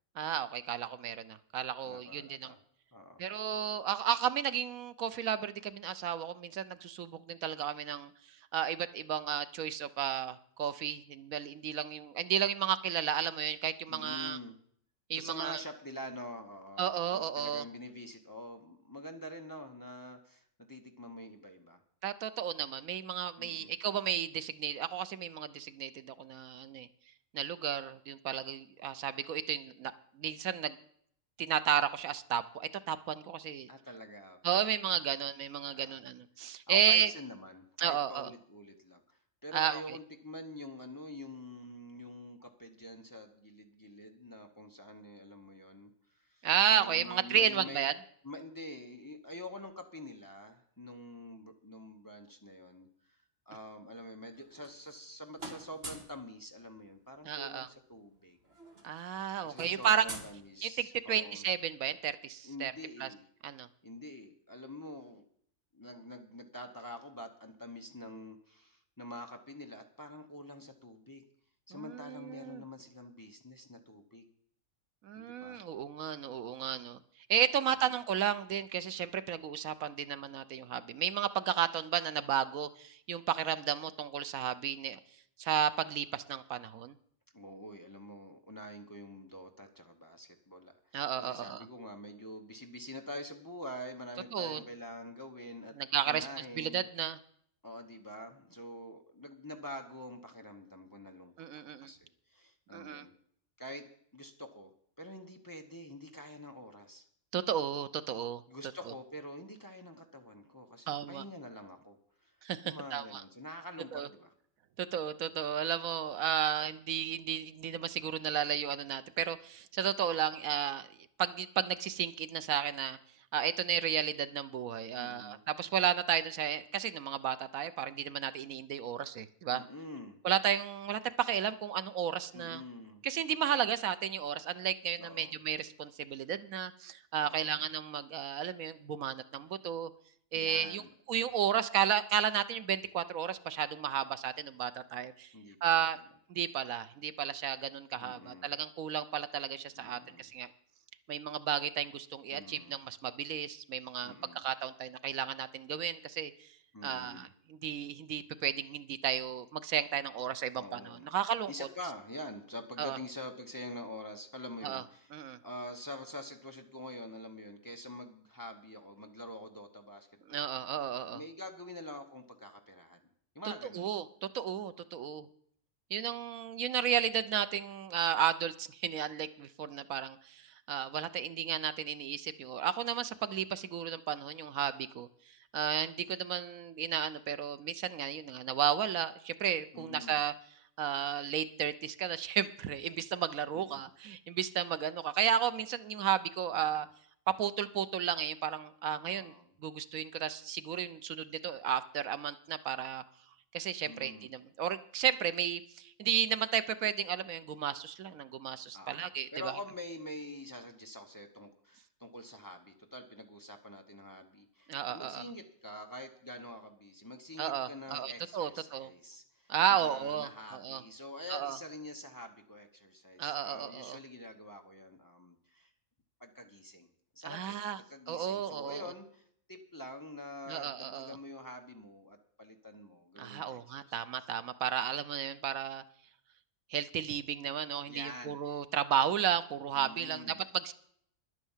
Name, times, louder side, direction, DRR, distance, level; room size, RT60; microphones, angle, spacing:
voice 1, 0.2-2.5 3.2-8.1 8.5-14.4 15.1-15.6 16.8-17.6 22.0-26.9 27.3-30.8 31.4-33.7 34.4-37.1 37.8-38.3 39.5-40.0 46.4-47.9 57.2-57.7 58.8-60.2 60.6-62.7 63.0-63.1 63.4-63.7 71.7-72.6 75.0-77.0 77.3-85.0 85.4-86.9 90.9-91.6 94.3-94.6 95.8-96.3 96.6-97.2 101.4-101.9 102.7-103.0 107.3-108.4 110.9-111.2 112.4-113.2 113.9-114.1 114.8-120.8 121.2-123.0 123.3-129.6 130.2-132.6 133.0-139.9 140.3-140.8 141.1-145.3 145.6-146.0 146.3-150.5 151.1-156.3 156.8-161.5 162.8-163.0 164.6-164.8 165.1-165.4 170.3-171.2 173.7-174.0 174.3-175.3 175.9-180.4 180.7-185.1 185.5-190.3 190.8-196.9 197.4-199.3 199.6-203.0 203.5-209.6 214.7-215.2 217.4-218.9 219.5-220.8 221.3-221.6 223.2-224.0 227.2-227.8 228.1-228.8 230.5-231.2 233.2-235.8 236.7-240.3 240.5-240.7, right 9 dB, 85° right, 13 dB, 1.2 m, -33 dB
voice 2, 1.8-2.6 2.9-3.2 3.5-3.7 13.9-14.6 15.1-21.8 23.4-23.7 33.7-35.3 35.7-36.0 36.4-45.9 46.2-47.9 48.2-52.9 53.5-58.4 59.4-61.4 62.4-63.3 63.8-65.2 65.7-71.3 71.7-74.2 75.2-75.6 77.6-77.8 87.3-95.8 96.1-96.8 97.6-103.1 103.6-104.7 105.0-107.0 108.5-112.3 112.6-114.3 124.9-125.4 129.5-130.2 132.3-133.0 135.0-135.4 137.2-137.7 140.3-140.9 145.3-145.9 147.9-148.5 149.8-150.3 152.3-152.8 154.0-154.4 156.7-157.3 160.6-161.2 161.5-170.5 171.1-173.0 173.3-173.9 189.7-190.2 193.5-193.9 196.7-196.9 199.0-199.5 203.8-204.3 208.7-225.7 226.2-226.9 227.1-234.3 237.9-238.6 239.7-240.5, left 1 dB, 15° left, 3 dB, 0.9 m, -46 dB
sound 1, 54.3-55.1 55.4-56.2 57.6-57.7 57.9-58.1 58.4-61.0, right 2 dB, 45° right, 2.3 m, -46 dB
11.0 x 9.2 x 7.3 m, 0.64 s
omnidirectional pair, 1.4 m